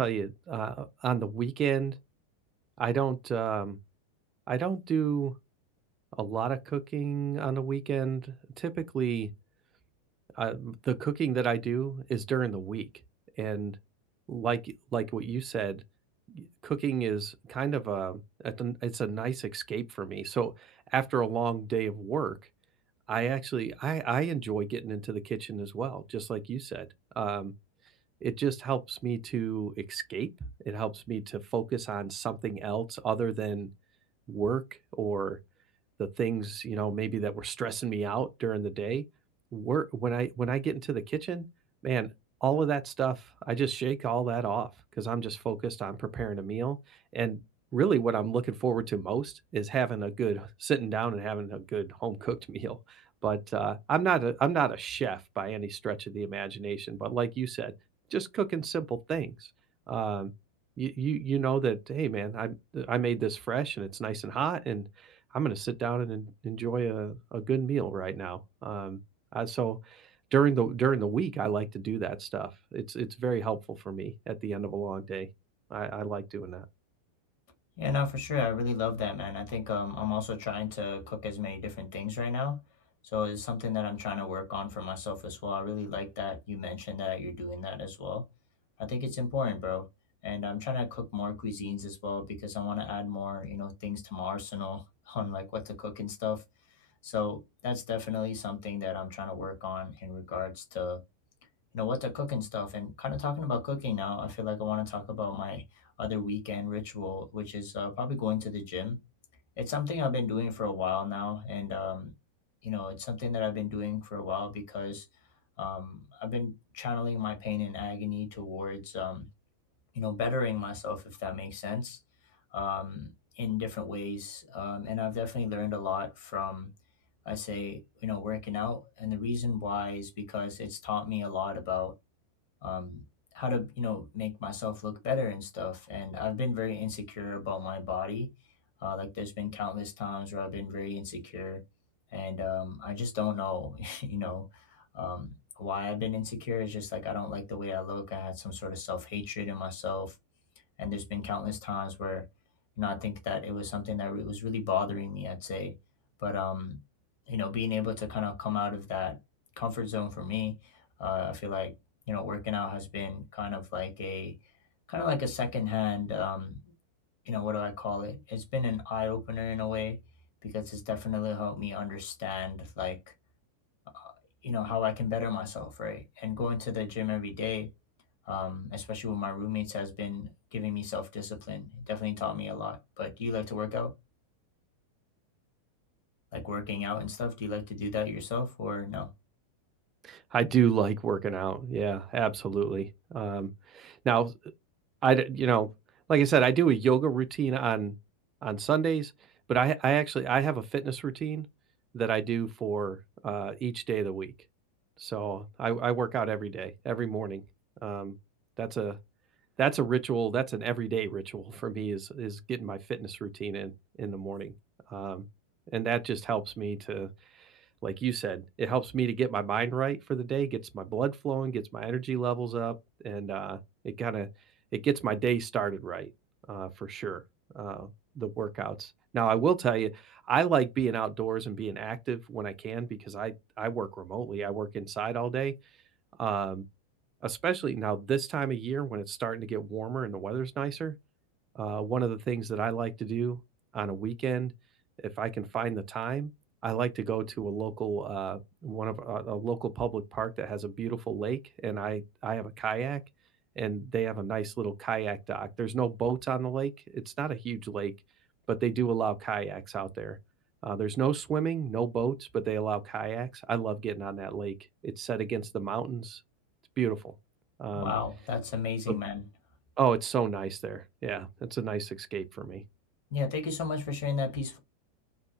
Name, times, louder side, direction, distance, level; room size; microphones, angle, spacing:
voice 1, 0.0-1.9 2.8-3.8 4.5-5.3 6.2-9.3 10.4-12.9 13.4-13.8 14.3-15.8 16.3-20.5 20.9-22.4 23.1-26.9 27.2-27.5 28.2-30.3 30.7-33.7 34.3-34.6 35.0-35.4 36.0-39.0 39.5-41.5 41.8-42.1 42.4-44.7 45.0-46.8 47.1-47.4 47.7-57.7 58.1-59.5 59.9-60.3 60.8-69.0 69.3-75.3 75.7-76.6 190.0-194.3 195.0-195.7 196.1-197.9 198.4-199.1 199.5-201.5 201.9-203.0 203.2-204.3 205.0-207.4 207.8-208.2 208.6-209.0 209.6-213.7 214.0-214.5 214.9-215.3 215.7-217.1 217.8-222.7 223.0-223.6 223.8-224.3 224.7-226.1 226.5-227.2 227.5-235.5 236.2-236.6 237.2-241.0 241.6-243.4 243.7-244.5 245.2-246.3 246.6-253.0 253.6-257.9 258.5-260.2 260.6-264.6 264.8-266.2 266.8-267.1 267.6-267.9 268.9-269.0 269.8-272.6, right 7 dB, 25° right, 0.4 m, -31 dB
voice 2, 77.8-82.6 83.1-88.2 88.8-89.9 90.2-96.4 97.0-101.0 101.7-105.6 106.0-109.0 109.6-112.1 112.6-115.1 115.6-119.3 119.9-122.0 122.5-126.7 127.2-131.9 132.6-133.0 133.3-138.3 138.8-141.6 142.1-150.1 150.8-152.2 152.8-155.7 156.2-156.8 157.3-159.2 159.6-161.7 162.1-164.3 164.9-166.7 167.2-170.0 170.4-173.0 173.9-174.1 174.4-177.7 178.3-183.9 186.3-189.1 267.7-269.2 273.1-274.6, left 6 dB, 50° left, 0.9 m, -33 dB
2.7 x 2.4 x 2.3 m
figure-of-eight pair, 90°, 0 cm